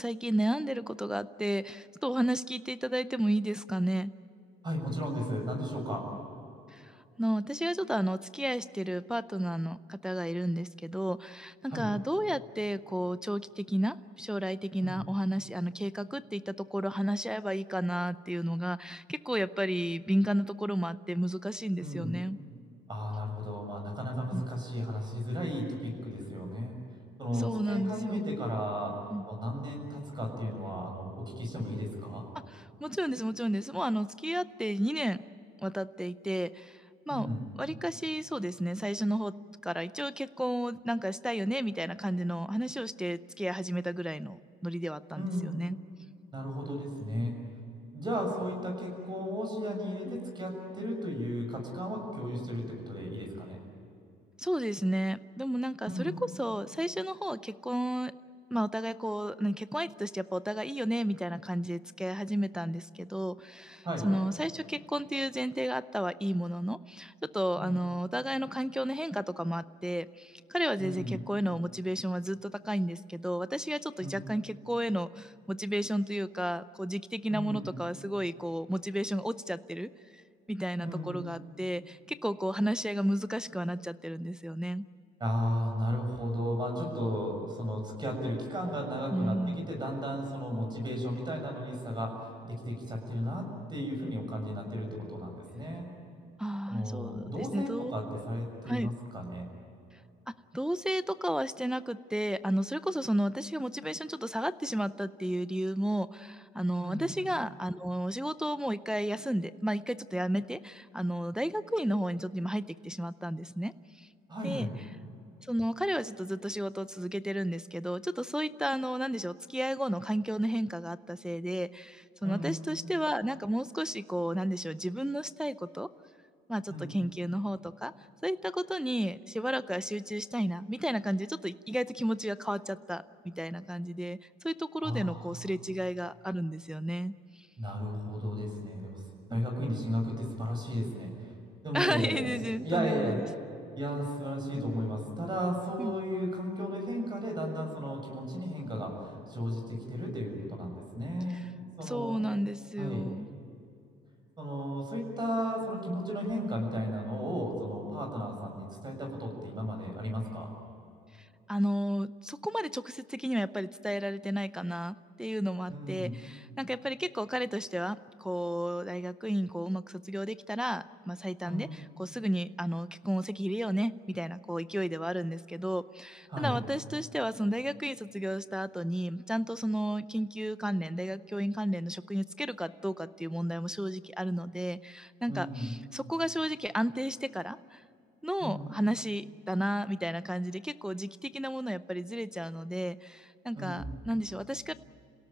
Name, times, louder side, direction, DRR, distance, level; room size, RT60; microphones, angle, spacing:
voice 1, 0.0-4.1 6.7-22.4 24.3-24.4 27.3-28.3 29.1-29.2 32.5-35.2 35.6-37.3 37.6-39.3 39.6-45.8 50.1-50.2 54.4-58.1 58.5-80.2 80.5-84.8 89.1-89.7 96.4-97.9 98.6-98.9 100.5-114.1 114.4-114.7 115.5-125.9 126.5-127.9 128.2-134.2 134.4-137.5 139.3-139.4 141.7-143.3 145.8-145.9 151.3-151.4 151.8-153.3 161.5-187.8 188.2-194.7, equal, 5° right, 12 dB, 0.6 m, -33 dB
voice 2, 4.6-6.1 11.7-11.9 14.8-15.0 21.8-22.1 22.9-26.8 27.2-29.0 29.3-32.2 37.1-37.4 45.2-45.6 46.3-47.3 47.9-53.6 55.8-56.2 63.8-64.1 67.6-67.8 70.8-71.2 74.0-74.2 77.3-77.7 80.8-81.3 85.2-95.9 96.7-99.5 106.8-107.1 114.3-114.7 122.2-122.7 126.7-127.0 134.8-135.3 137.6-139.0 139.3-141.1 141.6-142.3 142.6-143.2 143.8-151.5 151.8-152.2 152.8-153.1 154.4-160.5 165.7-166.2 171.5-171.8 176.3-176.6 185.3-185.7 188.4-188.8 193.6-193.9, equal, 25° right, 3 dB, 6.9 m, -34 dB
27.5 x 17.5 x 9.1 m, 2.5 s
cardioid pair, 110°, 17 cm